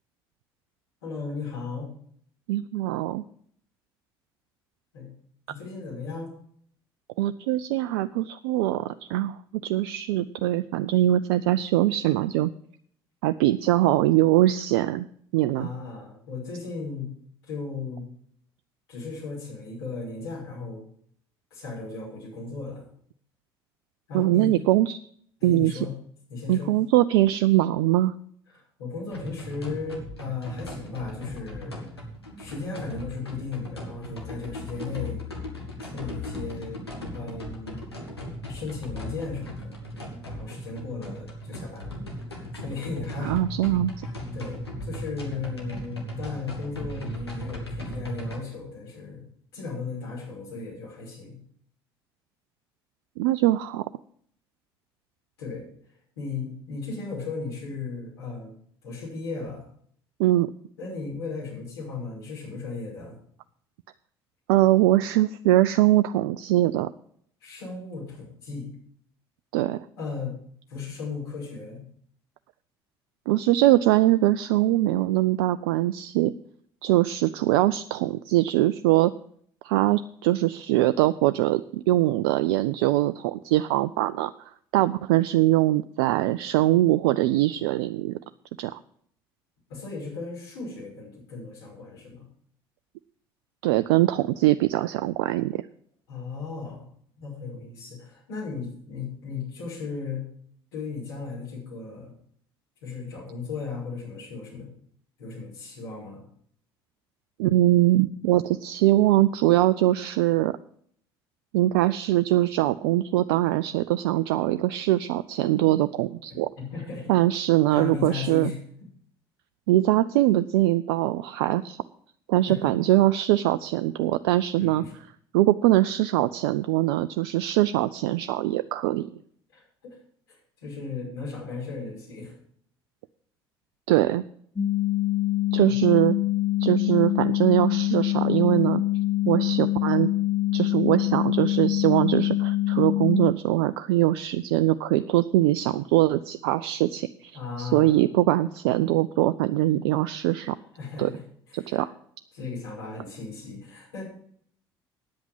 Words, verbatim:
Hello，你好，你好，哎，你最近怎么样？我最近还不错，然后就是对，反正因为在家休息嘛，就还比较悠闲。你呢？啊，我最近就只是说请了一个年假，然后下周就要回去工作了。然后嗯，那你你，工作，哎，你你说，你先说。你工作平时忙吗？我工作平时呃还行吧，就是时间反正都是固定的，然后就在这个时间内处理一些嗯申请文件什么的，然后时间过了就下班了，所以还啊，好。这样子。对，就是但工作里面也有 K P I 的要求，但是基本上都能达成，所以也就还行。那就好。对，你，你之前有说你是呃博士毕业了，嗯，那你未来有什么计划吗？你是什么专业的？呃，我是学生物统计的。生物统计，对，呃，不是生物科学。不是这个专业跟生物没有那么大关系，就是主要是统计，只是说他就是学的或者用的研究的统计方法呢，大部分是用在生物或者医学领域的，就这样。所以是跟数学更更多相关是吗？对，跟统计比较相关一点。哦，那很有意思。那你你你就是对于你将来的这个，就是找工作呀或者什么是有什么有什么期望吗？嗯，我的期望主要就是应该是就是找工作，当然谁都想找一个事少钱多的工作，但是呢，还是如离家近？果是离家近不近倒还好，但是反正就要事少钱多。但是呢，如果不能事少钱多呢，就是事少钱少也可以。就是能少干事儿就行。对，就是就是反正要事少，因为呢，我喜欢就是我想就是希望就是除了工作之外，可以有时间就可以做自己想做的其他事情，所啊。以不管钱多不多，反正一定要事少。对，就这样。这个想法很清晰。那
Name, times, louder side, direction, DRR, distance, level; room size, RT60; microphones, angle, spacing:
voice 1, 1.0-1.9 4.9-5.1 5.5-6.3 15.5-17.1 17.5-18.1 18.9-20.8 21.5-22.8 24.1-24.5 25.4-25.9 26.3-26.7 28.8-31.9 32.4-35.3 35.8-36.8 37.1-37.8 38.5-39.7 40.3-42.0 42.3-43.5 44.3-51.4 55.4-55.7 56.2-58.5 58.8-59.6 60.8-63.2 67.4-68.7 70.0-70.4 70.7-71.8 89.7-92.2 96.1-96.9 97.2-100.3 100.7-102.1 102.8-104.7 105.2-106.2 116.6-117.1 117.7-118.6 122.5-122.7 124.6-124.9 129.5-130.0 130.3-130.4 130.6-132.4 135.7-135.8 147.3-148.0 150.7-151.2 151.5-151.8 152.3-154.0, left 4 dB, 75° left, -5 dB, 5.6 m, -36 dB
voice 2, 2.5-3.2 7.2-12.5 13.2-15.1 15.3-15.7 24.1-25.0 25.4-25.9 26.5-28.1 43.2-43.9 53.2-53.9 60.2-60.5 64.5-66.9 69.5-69.9 73.3-76.3 76.8-79.1 79.6-84.3 84.7-88.2 88.6-88.8 93.6-95.6 107.4-110.6 111.5-116.5 117.1-118.5 119.7-121.8 122.3-124.8 125.3-129.1 133.9-134.2 135.5-136.2 136.6-138.8 139.3-140.1 140.5-147.3 147.6-150.6 151.0-151.1 151.5-151.9, right 15 dB, 65° right, 12 dB, 0.4 m, -22 dB
sound 1, 29.1-48.4, left 1 dB, 90° left, 1.6 m, -37 dB
sound 2, 134.6-143.3, left 16 dB, 20° left, 0.7 m, -24 dB
9.5 x 8.0 x 7.3 m, 0.63 s
figure-of-eight pair, 60°, 13 cm